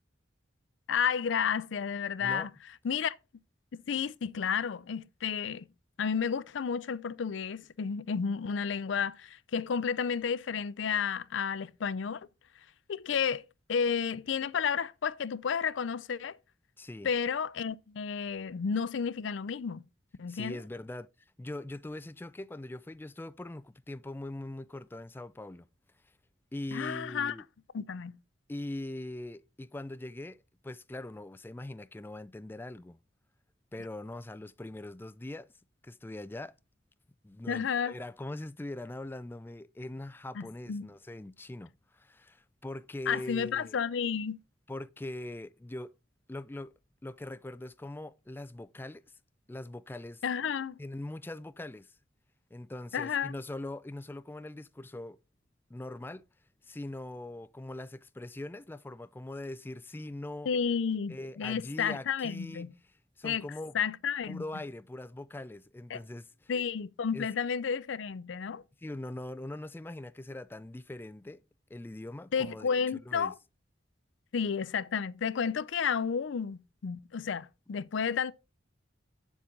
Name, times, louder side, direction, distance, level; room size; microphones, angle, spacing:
voice 1, 0.9-2.5 2.8-3.1 3.7-5.7 6.0-12.3 12.9-13.4 13.7-16.4 17.0-19.8 20.2-20.6 26.7-27.3 27.7-28.2 37.5-37.9 40.4-40.9 43.1-44.4 50.2-50.8 52.9-53.3 60.5-62.7 63.2-63.5 63.7-64.4 65.9-66.0 66.5-68.6 72.3-73.4 74.3-78.3, left 6 dB, 75° left, 0.4 m, -31 dB
voice 2, 16.8-17.1 20.3-21.1 21.4-25.7 26.5-27.4 28.5-33.0 33.7-35.5 35.8-36.5 37.2-43.8 44.7-45.9 46.3-46.7 47.0-49.0 49.5-50.2 50.8-52.0 52.5-55.2 55.7-56.3 56.6-60.5 61.1-63.8 64.3-66.5 67.1-67.3 68.8-71.4 71.7-73.3, left 1 dB, 10° left, 0.3 m, -42 dB
8.4 x 7.2 x 3.7 m
head